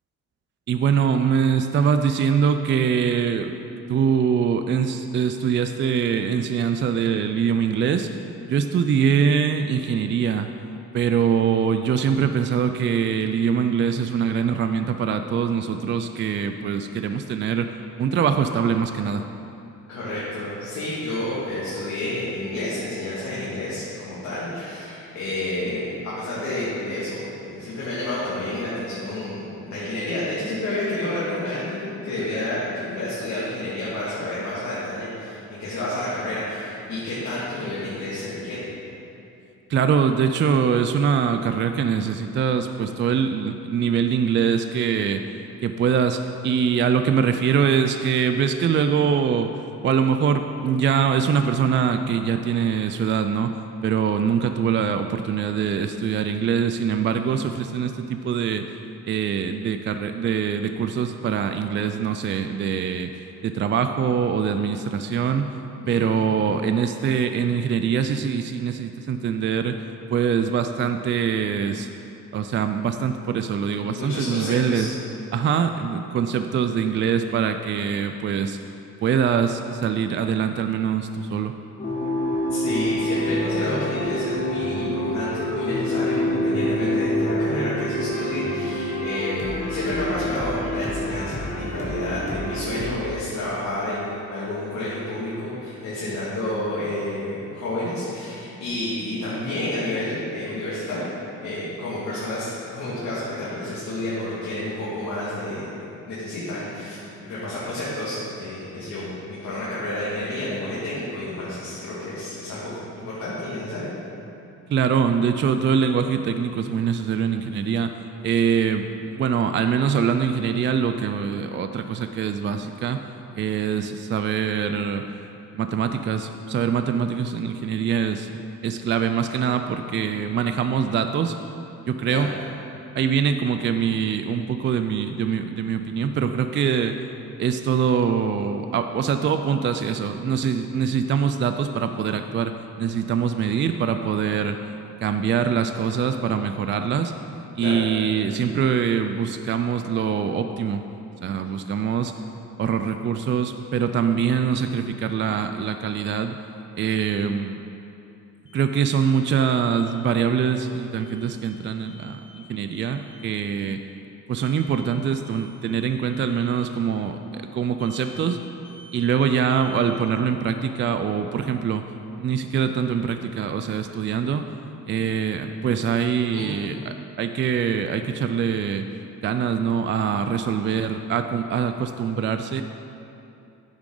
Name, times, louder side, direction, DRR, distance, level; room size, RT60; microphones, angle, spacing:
voice 1, 0.7-3.5 3.9-8.1 8.5-10.5 10.9-19.2 39.7-45.2 45.6-49.5 49.8-53.5 53.8-58.6 59.1-65.5 65.9-69.8 70.1-71.9 72.3-75.0 75.3-78.6 79.0-81.5 114.7-118.0 118.2-123.0 123.3-125.0 125.5-128.3 128.6-131.4 131.8-132.3 132.9-136.9 137.4-144.6 145.0-147.1 147.6-150.8 151.2-152.1 152.6-156.4 156.8-157.6 158.5-163.8 164.3-168.4 168.9-171.8 172.2-174.4 174.9-178.9 179.2-182.6, right 7 dB, 40° right, 8 dB, 0.4 m, -23 dB
voice 2, 19.9-38.6 65.8-66.2 74.0-74.9 82.5-101.0 101.4-113.9 132.1-132.3 147.6-147.8 176.3-176.6, left 1 dB, 70° left, -9 dB, 2.1 m, -30 dB
sound 1, 81.8-92.9, equal, 25° left, 1.8 m, -26 dB
Alarm, 158.5-158.9 159.3-159.8 161.0-161.5 161.9-162.3 162.7-163.2 164.4-164.9 165.3-165.7 166.1-166.5 167.8-168.3 168.6-169.1 169.5-170.0, equal, 40° left, 2.0 m, -48 dB
9.7 x 7.3 x 3.9 m, 2.8 s
cardioid pair, 90°, 30 cm